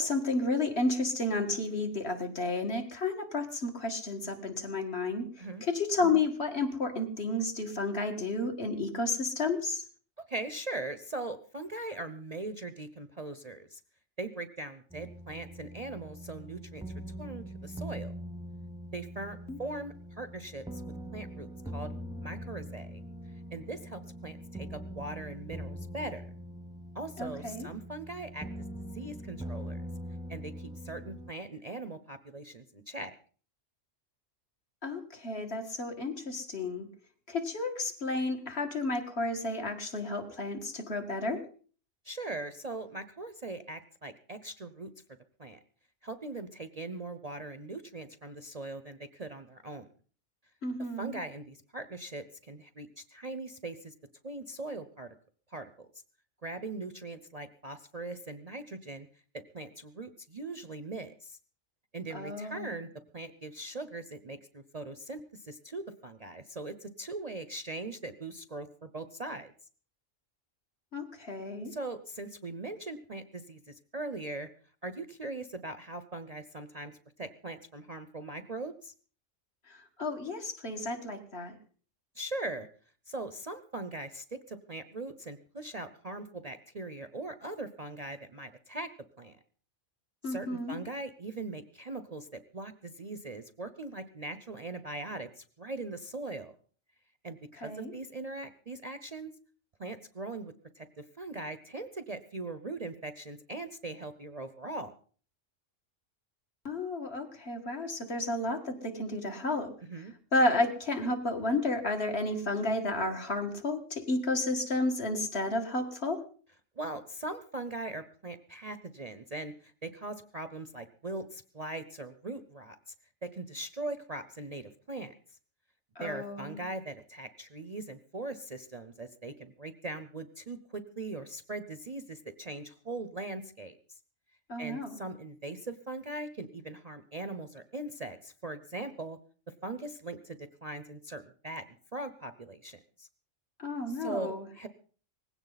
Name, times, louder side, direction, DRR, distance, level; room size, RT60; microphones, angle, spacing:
voice 1, 0.0-5.3 5.6-9.8 19.5-19.6 27.2-27.7 34.8-36.9 37.3-41.4 50.6-51.2 62.1-62.7 70.9-71.7 79.7-81.6 90.2-90.8 97.6-97.9 106.6-109.7 110.3-116.2 126.0-126.6 134.5-135.0 143.6-144.5, left 2 dB, 55° left, 5 dB, 2.2 m, -32 dB
voice 2, 10.3-13.8 14.2-16.8 17.2-18.1 18.9-20.8 21.1-21.9 22.2-23.0 23.5-26.3 26.9-28.5 28.9-29.8 30.3-33.2 42.0-44.9 45.4-45.6 46.0-49.9 51.0-53.9 54.2-55.1 55.5-55.7 56.4-59.1 59.5-61.4 61.9-62.9 63.1-69.5 71.7-74.5 74.8-76.9 77.2-78.9 82.2-82.7 83.1-88.9 89.2-89.4 90.2-92.3 92.5-96.6 97.2-99.3 99.8-104.9 109.9-110.1 116.8-122.8 123.2-125.1 126.0-133.8 134.6-139.2 139.6-141.6 141.9-143.1 143.9-144.7, right 2 dB, 35° right, 11 dB, 0.8 m, -40 dB
sound 1, 14.9-31.3, equal, 5° right, 0.9 m, -43 dB
19.5 x 16.5 x 4.0 m, 0.42 s
omnidirectional pair, 1.3 m